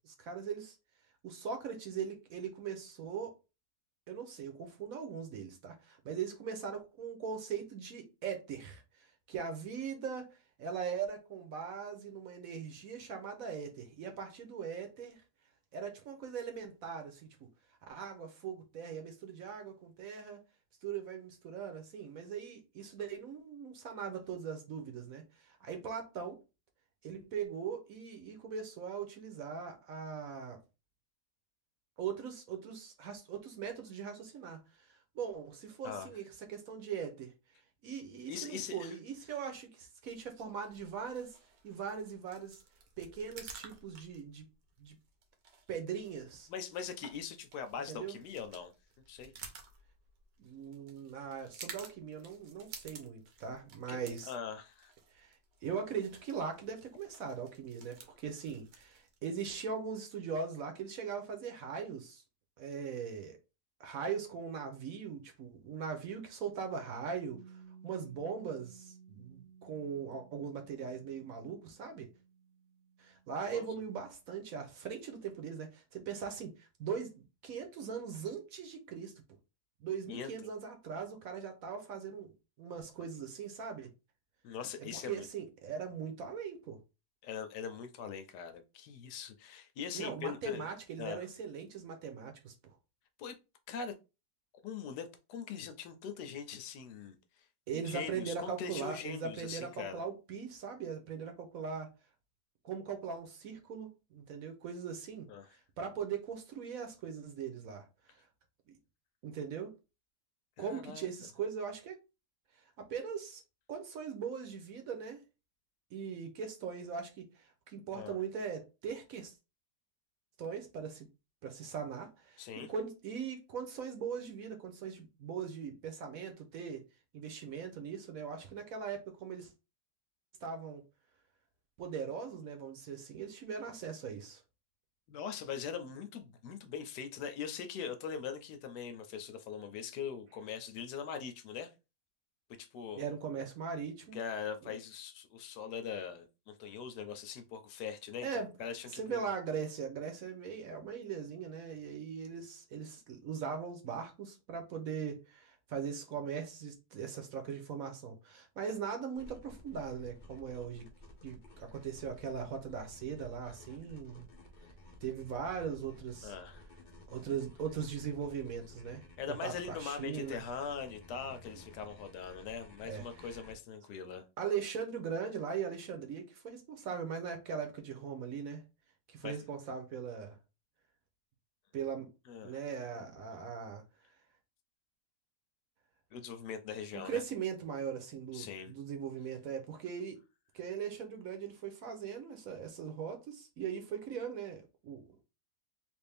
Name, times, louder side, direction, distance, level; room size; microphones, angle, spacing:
voice 1, 0.0-0.8 1.2-3.3 4.1-8.8 9.3-10.3 10.6-15.2 15.7-17.3 17.9-20.4 20.8-26.4 27.0-30.6 32.0-36.2 36.5-37.3 37.8-41.4 41.6-42.6 43.0-44.4 44.8-45.0 45.7-46.5 47.9-48.2 50.4-54.3 55.1-62.2 62.6-63.4 63.8-67.4 67.8-72.1 73.0-79.1 79.8-82.3 82.6-83.9 84.8-86.8 89.9-92.5 97.7-101.9 102.6-105.3 105.8-107.9 108.7-108.8 109.2-109.7 110.6-112.0 112.8-113.4 113.7-115.2 115.9-117.3 117.7-119.3 120.4-121.1 121.4-122.4 122.7-126.8 127.1-129.5 130.4-130.8 131.8-134.4 143.0-144.2 144.6-144.8 148.2-148.5 148.9-160.9 161.2-164.3 165.0-166.3 167.1-169.0 169.4-170.4 172.8-173.3 174.4-178.6 179.1-180.4 181.7-182.1 182.4-183.8 186.9-190.2 190.5-195.1, right 7 dB, 65° right, 1.0 m, -40 dB
voice 2, 38.3-38.9 46.5-48.7 49.1-49.3 53.9-54.9 73.5-73.7 80.1-80.5 84.4-85.3 87.2-90.7 91.0-91.2 93.2-93.3 93.7-93.9 94.6-97.4 97.7-100.0 105.3-105.5 110.6-111.1 117.9-118.2 122.4-122.7 135.1-141.7 142.6-143.0 144.1-149.3 166.2-166.6 169.2-174.2 179.2-179.5 182.3-182.6 186.1-187.2 188.3-188.7, left 7 dB, 80° left, 1.2 m, -42 dB
Cunching Bark, 40.0-59.2, right 6 dB, 85° right, 1.4 m, -54 dB
Piano, 67.3-74.6, right 7 dB, 20° left, 0.9 m, -58 dB
sound 1, 159.1-173.5, left 1 dB, 45° left, 0.6 m, -55 dB
3.4 x 2.6 x 3.3 m
omnidirectional pair, 1.8 m